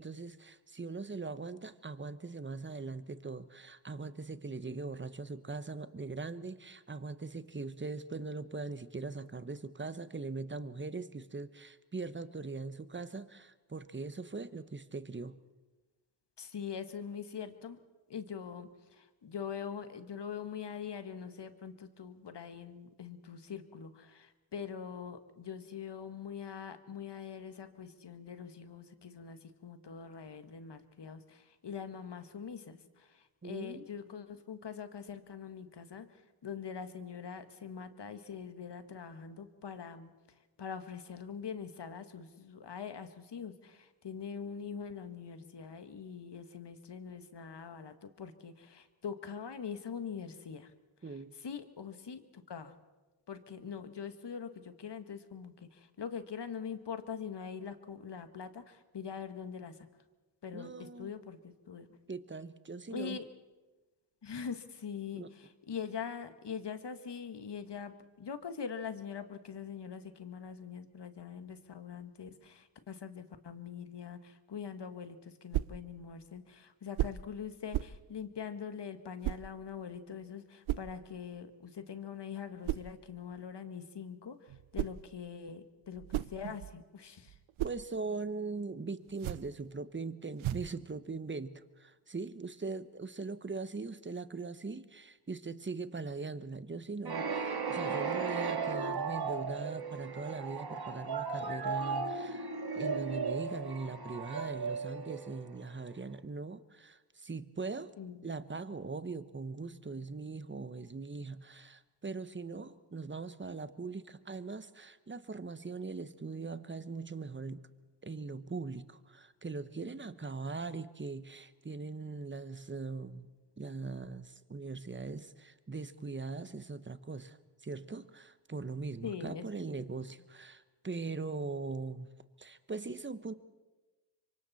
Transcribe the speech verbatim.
Entonces, si uno se lo aguanta, aguántese más adelante todo. Aguántese que le llegue borracho a su casa ma- de grande, aguántese que usted después no lo pueda ni siquiera sacar de su casa, que le meta mujeres, que usted pierda autoridad en su casa, porque eso fue lo que usted crió. Sí, eso es muy cierto. Y yo, yo veo, yo lo veo muy a diario, no sé, de pronto tú por ahí en, en tu círculo, pero yo sí veo muy a, muy a diario esa cuestión de los hijos que son así como todos rebeldes, malcriados, y las mamás sumisas. Eh, Mm. Yo conozco un caso acá cercano a mi casa donde la señora se mata y se desvela trabajando para, para ofrecerle un bienestar a sus, a, a sus hijos. Tiene un hijo en la universidad y el semestre no es nada barato porque tocaba en esa universidad. Mm. Sí o sí tocaba. Porque no, yo estudio lo que yo quiera, entonces como que lo que quiera no me importa si no hay la, co- la plata, mira a ver dónde la saca. Pero No, estudio porque estudio. ¿qué tal? Yo sí no. Y sí, No. y ella, y ella es así, y ella, yo considero a la señora porque esa señora se quema las uñas por allá en restaurantes, casas de familia, cuidando a abuelitos que no pueden ni moverse. O sea, calcule usted limpiándole el pañal a un abuelito de esos para que usted tenga una hija grosera que no valora ni cinco de lo que, de lo que usted hace. Uy. Pues son víctimas de su propio intento, de su propio invento, ¿sí? Usted, usted lo creó así, usted la creó así y usted sigue paladeándola. Yo sí no. O sea, yo no voy a quedarme endeudada para toda la vida por pagar una carrera en donde me digan, en la privada, en los Andes, en la Javeriana. No, si puedo, Sí. la pago, obvio, con gusto, es mi hijo o es mi hija. Pero si no, nos vamos para la pública. Además, la formación y el estudio acá es mucho mejor en, en lo público, que lo quieren acabar y que tienen las, eh, las universidades descuidadas es otra cosa, ¿cierto? Por lo mismo, Sí, acá por eso el sí. negocio. Pero, pues sí, son puntos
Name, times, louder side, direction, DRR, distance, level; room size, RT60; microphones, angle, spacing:
voice 1, 0.0-15.4 33.4-33.9 51.0-51.3 60.5-61.1 62.1-63.2 65.1-65.3 87.6-102.5 102.7-107.9 108.2-117.7 118.0-123.3 123.6-132.1 132.4-133.3, right 4 dB, 25° right, 13 dB, 1.1 m, -41 dB
voice 2, 16.4-17.8 18.1-36.1 36.4-40.1 40.6-50.7 51.4-52.7 53.3-59.8 60.4-61.9 62.9-63.3 64.2-87.3 108.0-108.3 129.0-129.5 129.7-129.8, left 7 dB, 60° left, 10 dB, 1.7 m, -43 dB
sound 1, 75.5-75.8 77.0-77.3 77.7-78.0 79.2-79.5 80.7-81.0 82.7-82.9 84.5-85.1 85.9-86.8 87.3-87.9 89.1-89.6 90.4-90.8, right 14 dB, 85° right, 0.6 m, -35 dB
sound 2, 97.1-105.8, right 5 dB, 50° right, 1.9 m, -36 dB
26.5 x 24.0 x 4.3 m, 1.2 s
cardioid pair, 55°, 47 cm